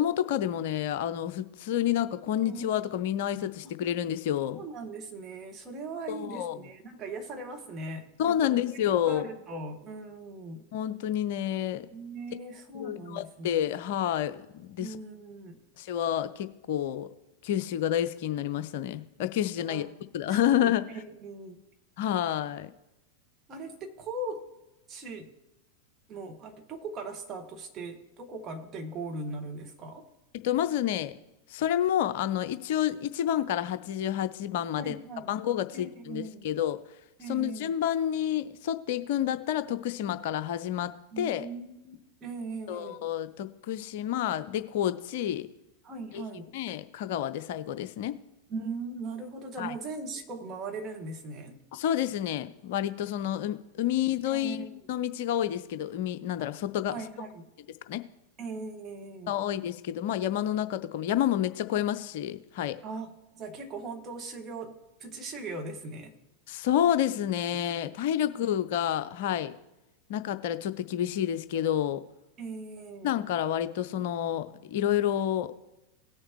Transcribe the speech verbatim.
供とかでもね、あの、普通になんか、こんにちはとかみんな挨拶してくれるんですよ。そうなんですね。それはいいですね。そう。なんか癒されますね。そうやっぱなんですコメントがあるよ。と。うん。本当にね、ってねえ、そうなんいうのあですね。って、はい。で、うそん。私は結構、九州が大好きになりましたね。あ、九州じゃないや、あ、どこだ。うん。はい。あれってコーチの、あれ、どこからスタートして、どこからでゴールになるんですか？えっと、まずね、それも、あの、一応、いちばんからはちじゅうはちばんまはいではい。番号がついてるんですけど、ええその順ええ番に沿っていくんだったら、徳島から始まっうて、ん。ええと徳島で高知、はいはい。愛媛、香川で最後ですね。うん、なるほど。じゃあもうはい。全四国回れるんですね。そうですね。割とその、う海沿いの道が多いですけど、海、なんだろう、外が、外はいはい。っていうんですかね。えが多いえですけど、まあ山の中とかも、山もめっちゃ越えますし、はい。あ、じゃあ結構本当修行、プチ修行ですね。そうですね。体力が、はい、なかったらちょっと厳しいですけど、普段かええら割とその、いろいろ、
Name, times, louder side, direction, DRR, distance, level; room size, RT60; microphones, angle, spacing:
voice 1, 0.0-4.6 6.1-6.5 8.2-9.3 10.7-11.9 12.7-15.0 15.8-17.1 17.4-19.9 20.1-20.9 22.0-22.7 30.4-31.1 31.5-35.0 35.3-36.8 37.3-41.5 42.7-45.5 46.1-46.2 46.5-48.2 49.6-49.7 51.7-57.0 57.9-58.0 59.3-62.8 66.5-69.5 70.1-72.0 73.0-75.5, left 11 dB, 50° left, 11 dB, 0.5 m, -29 dB
voice 2, 4.5-8.8 9.0-10.6 11.9-13.6 14.8-15.6 19.7-19.9 20.3-20.7 20.9-21.6 23.5-24.5 24.9-25.3 26.1-30.1 34.8-35.3 35.7-36.5 37.2-37.7 41.1-42.0 42.2-43.1 45.8-46.5 48.5-51.6 54.3-54.8 56.9-57.5 58.4-59.3 62.8-66.1 72.4-73.1, right 3 dB, 25° right, 3 dB, 1.6 m, -39 dB
18.0 x 6.5 x 3.1 m, 0.95 s
figure-of-eight pair, 90°, 0 cm